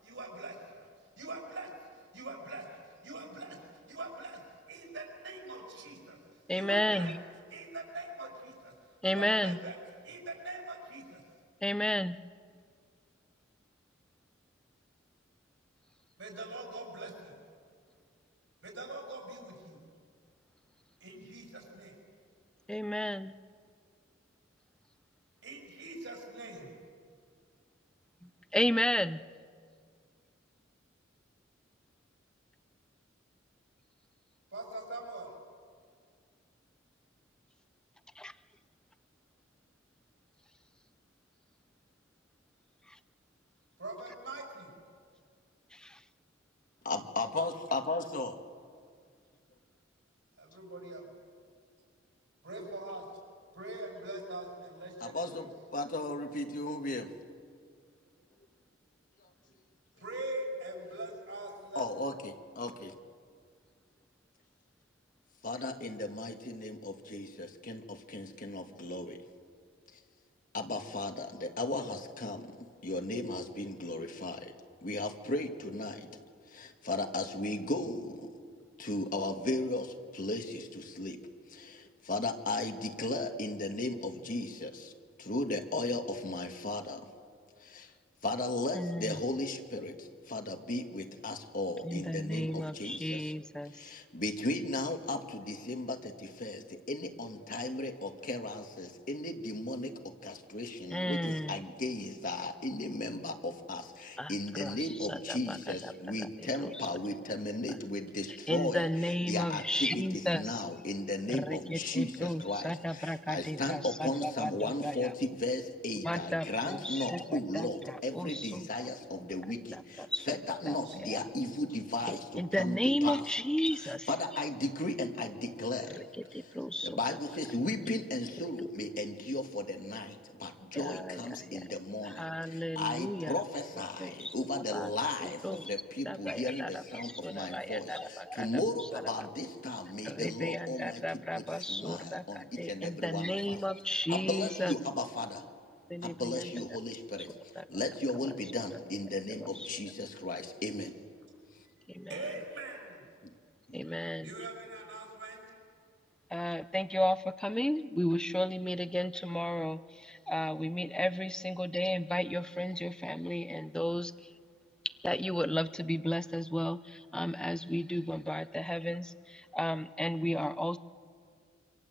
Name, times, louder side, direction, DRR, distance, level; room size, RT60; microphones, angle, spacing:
voice 1, 0.0-0.9 1.2-1.7 2.0-3.6 3.9-4.4 4.7-6.2 6.5-7.1 7.5-8.7 9.0-9.8 10.0-11.2 16.2-17.3 18.6-19.8 21.0-22.0 25.4-26.7 34.5-35.3 43.8-44.7 50.4-51.0 52.4-53.1 53.5-55.5 60.0-61.8 120.8-121.0 152.0-153.1 154.2-155.4, right 2 dB, 65° right, 1 dB, 6.2 m, -42 dB
voice 2, 6.5-7.2 9.0-9.6 11.6-12.2 22.7-23.3 28.2-29.2 38.2-38.3 45.7-46.0 88.7-89.2 91.8-93.7 100.9-101.6 104.2-104.3 104.6-105.9 106.2-106.3 106.6-106.7 108.5-110.5 111.3-115.1 116.0-118.9 119.7-120.3 120.7-121.2 122.1-124.1 126.3-127.0 130.8-131.6 132.0-133.4 134.0-134.9 135.2-135.7 136.1-138.6 138.9-139.3 140.0-144.8 145.9-146.5 147.2-147.6 151.9-152.2 153.7-154.3 156.3-164.1 165.0-170.8, equal, 5° left, 13 dB, 0.6 m, -34 dB
voice 3, 46.8-48.4 55.0-57.1 61.7-62.9 65.4-69.2 70.5-72.5 72.8-74.5 74.8-76.1 76.5-78.3 78.8-81.2 81.5-84.9 85.2-87.0 87.6-87.9 88.2-93.3 93.7-108.8 109.3-123.2 123.7-126.1 126.4-126.5 126.8-143.6 143.9-145.4 146.0-147.3 147.7-150.9 153.2-153.3 153.7-153.8, left 2 dB, 45° left, 5 dB, 1.7 m, -36 dB
27.0 x 26.5 x 7.9 m, 2.1 s
head